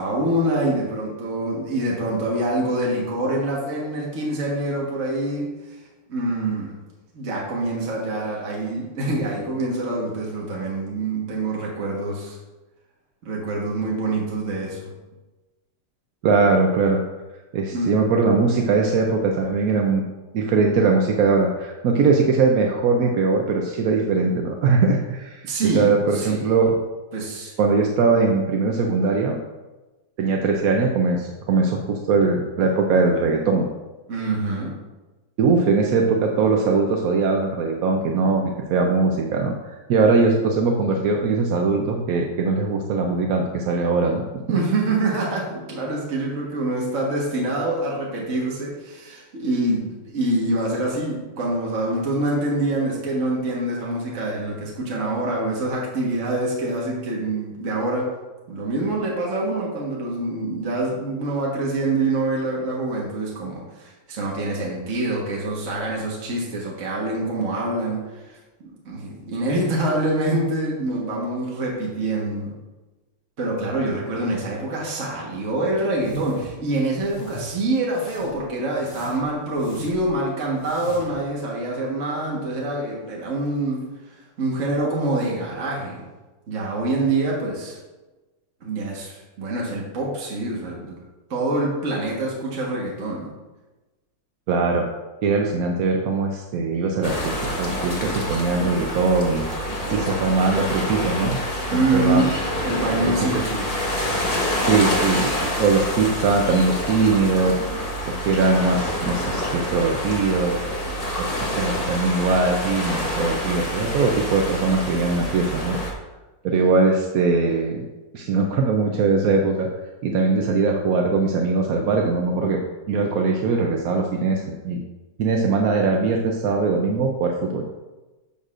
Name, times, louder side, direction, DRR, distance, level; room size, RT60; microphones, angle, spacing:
voice 1, 0.0-5.8 6.1-6.7 7.1-12.4 13.2-14.9 17.7-18.0 25.4-26.5 27.1-27.5 34.1-34.7 44.5-58.1 58.5-72.5 73.4-83.9 84.4-86.0 86.5-87.8 88.6-91.0 91.3-93.3 101.7-102.4 102.6-103.7, right 2 dB, 45° right, -3 dB, 1.7 m, -25 dB
voice 2, 16.2-17.0 17.5-20.0 20.3-25.5 25.7-26.8 27.6-29.4 30.2-33.7 35.4-44.2 44.5-44.6 94.5-94.9 95.2-99.5 99.9-101.4 101.9-102.2 103.0-103.1 104.6-110.6 111.2-115.8 116.4-117.9 118.1-119.7 120.0-122.6 122.9-124.8 125.2-127.6, right 4 dB, 65° right, 2 dB, 1.0 m, -21 dB
sound 1, 75.9-76.5 76.9-77.5 77.9-78.4 78.8-80.1 80.5-81.2, right 1 dB, 45° left, 2.8 m, -38 dB
sound 2, 97.0-115.9, equal, 25° left, 1.2 m, -27 dB
11.0 x 6.4 x 2.5 m, 1.1 s
omnidirectional pair, 2.0 m